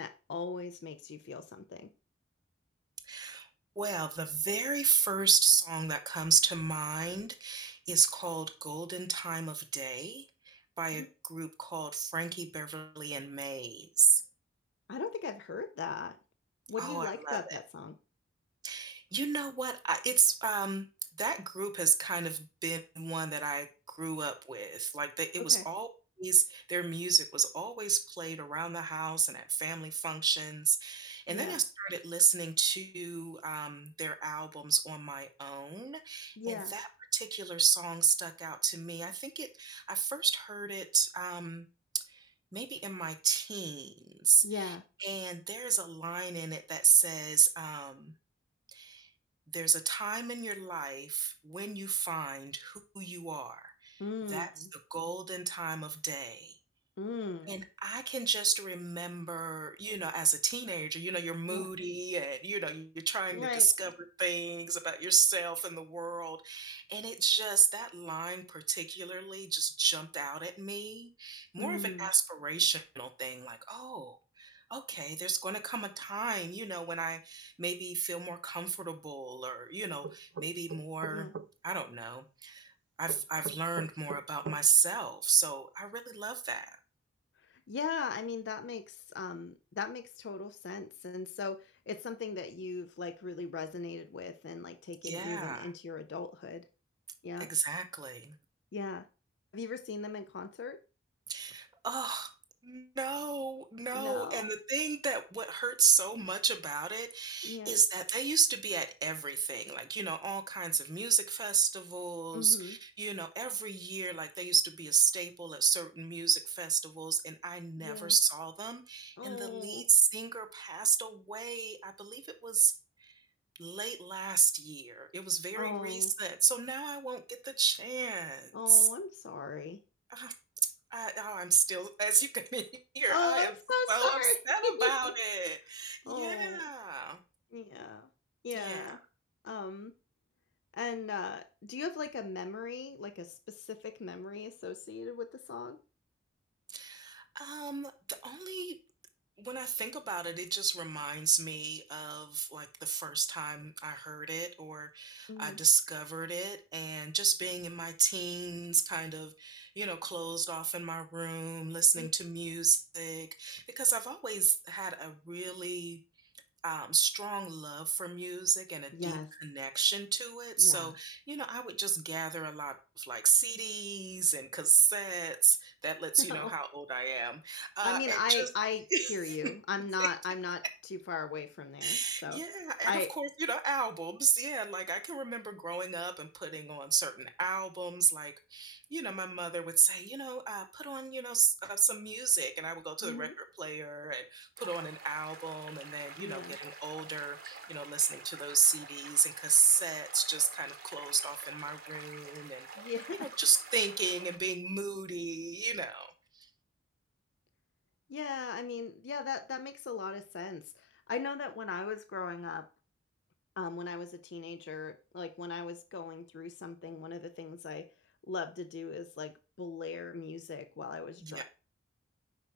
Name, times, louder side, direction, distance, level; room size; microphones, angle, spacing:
voice 1, 0.0-1.9 11.0-11.1 14.9-16.2 16.7-17.9 25.5-25.6 31.3-31.6 36.4-36.7 44.4-44.8 54.0-54.5 57.0-57.5 61.5-61.7 63.3-63.7 71.6-72.1 81.1-81.3 87.7-96.6 97.2-97.5 98.7-99.0 99.5-100.8 103.9-104.5 107.4-107.8 112.3-112.8 117.8-118.1 119.2-119.8 125.6-126.1 128.5-129.8 133.1-134.3 134.6-135.1 136.1-136.6 137.5-138.1 138.4-139.0 139.4-139.9 140.7-141.4 141.7-145.8 155.3-155.6 162.0-162.1 168.9-169.3 170.6-170.9 176.2-176.5 177.8-178.8 179.1-180.6 181.1-182.4 182.9-183.1 193.0-193.3 196.2-196.6 202.8-203.2 208.1-212.7 213.6-217.9 218.3-219.3 219.6-221.4, left 5 dB, 70° left, 0.4 m, -38 dB
voice 2, 3.0-3.5 3.8-14.2 16.8-17.6 18.6-20.9 21.2-25.9 26.2-41.7 42.1-48.1 48.7-49.1 49.5-54.7 54.9-56.6 57.4-63.9 64.2-81.3 81.6-82.7 83.0-86.8 95.0-95.7 97.4-98.4 101.3-102.3 102.6-122.7 123.0-123.2 123.6-128.9 130.1-130.3 130.9-132.6 132.9-133.5 133.9-134.2 134.5-137.2 138.5-139.0 146.7-147.9 148.2-148.8 149.4-166.0 166.6-178.5 178.9-179.4 180.0-180.1 181.8-202.7 203.1-206.5 221.2-221.4, right 6 dB, 20° right, 0.6 m, -32 dB
sound 1, 80.0-81.5 83.1-84.6, right 6 dB, 75° right, 0.3 m, -41 dB
sound 2, 194.6-204.4, right 5 dB, 55° right, 0.8 m, -48 dB
5.1 x 4.5 x 4.6 m
head